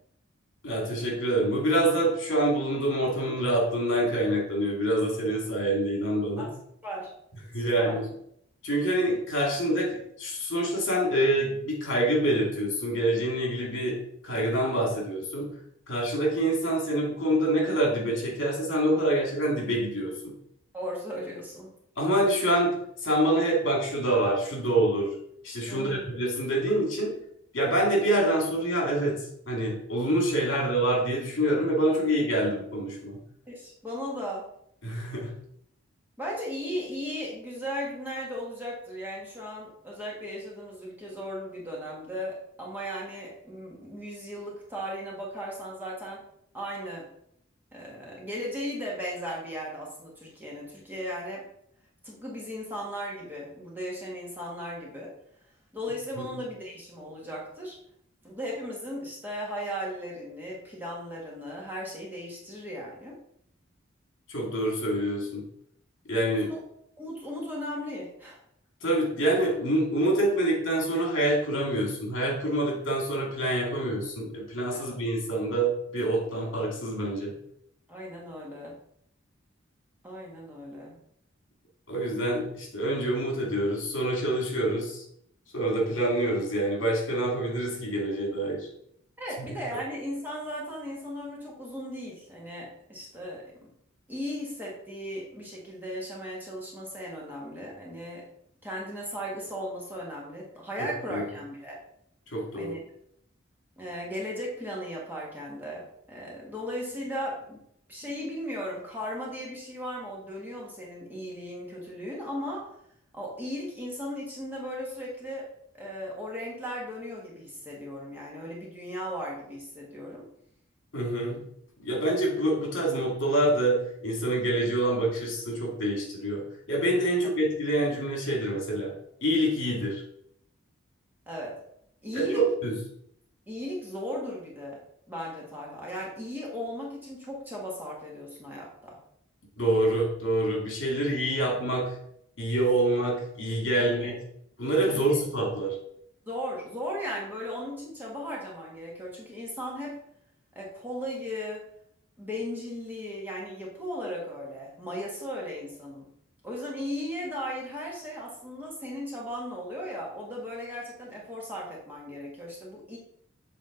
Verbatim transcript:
Ya, teşekkür ederim. Bu biraz da şu an bulunduğum ortamın rahatlığından kaynaklanıyor. Biraz da senin sayende, inan bana. A, süper, Yani, süper. çünkü, hani, karşında sonuçta sen, eee, bir kaygı belirtiyorsun, geleceğinle ilgili bir kaygıdan bahsediyorsun. Karşıdaki insan seni bu konuda ne kadar dibe çekerse sen de o kadar gerçekten dibe gidiyorsun. Doğru söylüyorsun. Ama, hani, şu an sen bana hep "Bak şu da var, şu da olur, işte, Hı şunu da hı. yapabilirsin." dediğin için ya, ben de bir yerden sonra "Ya, evet, hani, olumlu şeyler de var." diye düşünüyorum ve bana çok iyi geldi bu konuşma. Bana da. Bence iyi iyi, güzel günler de olacaktır. Yani şu an özellikle yaşadığımız ülke zorlu bir dönemde ama yani m- yüzyıllık tarihine bakarsan zaten aynı e, geleceği de benzer bir yerde aslında Türkiye'nin. Türkiye yani tıpkı biz insanlar gibi, burada yaşayan insanlar gibi. Dolayısıyla bunun da bir değişimi olacaktır. Bu da hepimizin işte hayallerini, planlarını, her şeyi değiştirir yani. Çok doğru söylüyorsun. Yani, Umut, umut, umut önemli. tabii, yani, umu umut etmedikten sonra hayal kuramıyorsun. Hayal kurmadıktan sonra plan yapamıyorsun. E, plansız bir insan da bir ottan farksız bence. Aynen öyle. Aynen öyle. O yüzden, işte, önce umut ediyoruz, sonra çalışıyoruz, sonra da planlıyoruz yani. Başka ne yapabiliriz ki geleceğe dair? Evet, bir de yani insan zaten insan ömrü çok uzun değil. Hani işte iyi hissettiği bir şekilde yaşamaya çalışması en önemli. Hani kendine saygısı olması önemli. Hayal Çok doğru, kurarken bile. çok Hani doğru. e, gelecek planı yaparken de. E, dolayısıyla şeyi bilmiyorum. Karma diye bir şey var mı? O dönüyor mu senin iyiliğin, kötülüğün? Ama o iyilik insanın içinde böyle sürekli e, o renkler dönüyor gibi hissediyorum. Yani öyle bir dünya var gibi hissediyorum. Hı hı. Ya, bence bu bu tarz noktalar da insanın geleceğe olan bakış açısını çok değiştiriyor. Ya, beni de en çok etkileyen cümle şeydir mesela, "İyilik iyidir." Evet. Ya, çok İyilik, düz. iyilik zordur bir de bence Talha. Yani iyi olmak için çok çaba sarf ediyorsun hayatta. Doğru, doğru. Bir şeyleri iyi yapmak, iyi olmak, iyi gelmek, bunlar hep zor sıfatlar. Zor, zor yani böyle onun için çaba harcaman gerekiyor. Çünkü insan hep e, kolayı, bencilliği yani yapı olarak öyle, mayası öyle insanın. O yüzden iyiye dair her şey aslında senin çabanla oluyor ya, o da böyle gerçekten efor sarf etmen gerekiyor. İşte bu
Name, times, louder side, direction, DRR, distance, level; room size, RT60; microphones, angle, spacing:
voice 1, 0.6-6.4 7.5-8.0 8.6-14.0 14.2-15.5 15.9-20.3 22.0-22.7 23.0-25.1 25.4-27.1 27.5-33.2 34.8-35.3 56.2-56.3 64.3-65.5 66.1-66.5 68.8-77.3 81.9-85.0 85.5-88.7 101.1-101.2 102.3-102.7 120.9-121.4 121.8-128.9 129.2-130.0 132.1-132.7 139.6-141.9 142.4-144.1 144.6-145.7, right 1 dB, 70° left, -1 dB, 2.3 m, -26 dB
voice 2, 7.5-8.0 20.7-21.7 25.7-26.0 30.5-30.6 33.5-34.5 36.2-46.2 46.5-47.1 47.7-51.5 52.0-55.1 55.7-57.8 58.2-63.2 66.3-66.6 67.0-68.4 74.7-75.0 77.9-78.8 80.0-81.0 89.2-93.5 94.1-98.2 98.6-101.8 102.5-102.8 103.8-107.6 107.9-112.7 113.1-115.5 115.8-120.3 131.3-131.6 132.0-132.4 133.5-134.8 135.1-139.0 143.8-144.2 144.9-145.2 146.3-150.0 150.5-151.6 152.2-156.1 156.4-163.0, equal, 10° right, -4 dB, 1.4 m, -36 dB
7.7 x 3.7 x 3.8 m, 0.71 s
head